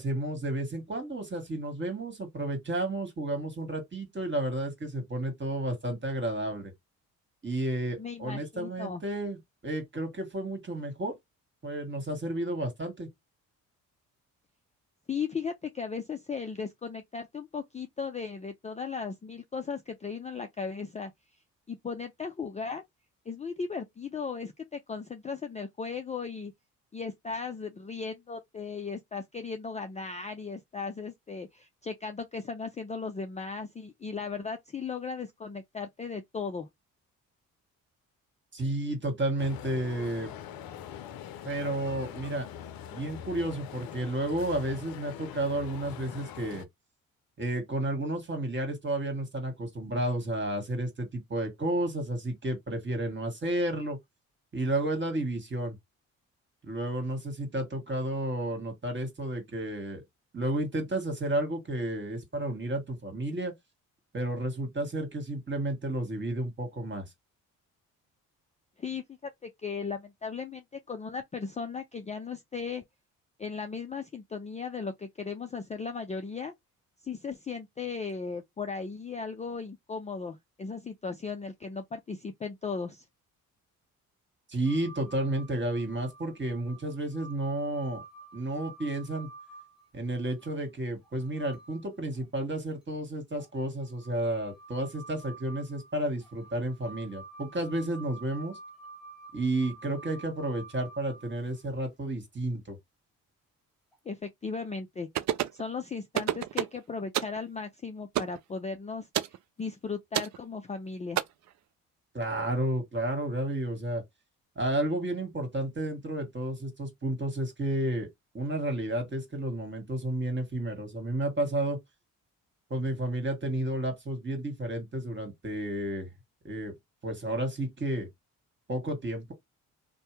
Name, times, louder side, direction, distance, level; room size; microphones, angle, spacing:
voice 1, 0.0-6.7 7.4-11.1 11.6-13.1 38.5-40.3 41.4-42.5 42.9-46.6 47.4-54.0 54.5-55.8 56.6-60.0 60.3-63.5 64.1-67.0 84.5-88.0 88.3-89.3 89.9-98.6 99.3-102.8 112.1-114.0 114.5-118.1 118.3-121.8 122.7-126.1 126.4-126.7 127.0-128.1 128.7-129.3, right 1 dB, 30° right, 1.6 m, -32 dB
voice 2, 8.0-9.0 15.1-21.1 21.7-22.8 23.3-26.5 26.9-36.7 68.8-69.0 69.4-72.8 73.4-76.5 77.0-83.0 104.1-105.1 105.5-109.1 109.6-111.2, left 5 dB, 20° left, 0.4 m, -36 dB
sound 1, 39.4-46.6, left 10 dB, 65° left, 0.6 m, -43 dB
sound 2, 84.6-90.5 91.0-91.9 92.2-92.3 93.3-101.8 103.9-104.0, right 3 dB, ahead, 1.5 m, -50 dB
sound 3, 105.2-105.6 106.1-106.8 107.1-107.4 108.2-108.4 109.1-109.4 110.1-110.4 111.2-111.3, right 12 dB, 45° right, 0.4 m, -28 dB
2.7 x 2.2 x 3.2 m
hypercardioid pair, 50°, 40 cm